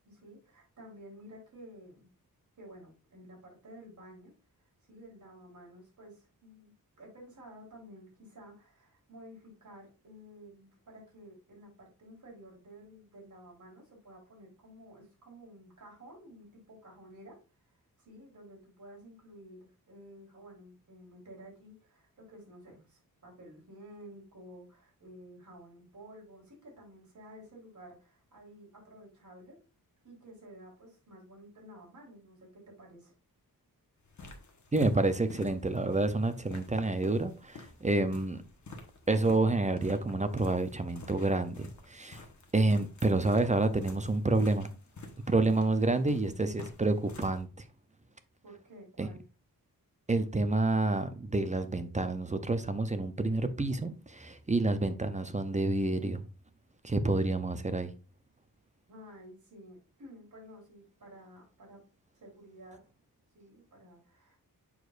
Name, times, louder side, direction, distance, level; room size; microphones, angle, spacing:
voice 1, 0.0-2.1 2.6-4.3 4.9-17.4 17.7-29.6 30.0-33.1 45.5-46.4 48.4-49.2 58.9-61.8 62.1-62.8 63.3-64.4, equal, 50° right, 3.6 m, -52 dB
sound 1, 34.0-47.4, left 3 dB, 50° left, 1.4 m, -49 dB
voice 2, 34.7-38.4 39.1-42.2 42.5-44.7 45.3-47.5 49.0-49.1 50.1-56.2 56.8-57.9, right 2 dB, 20° right, 0.5 m, -28 dB
7.0 x 6.2 x 2.5 m
wide cardioid pair, 175°, 37 cm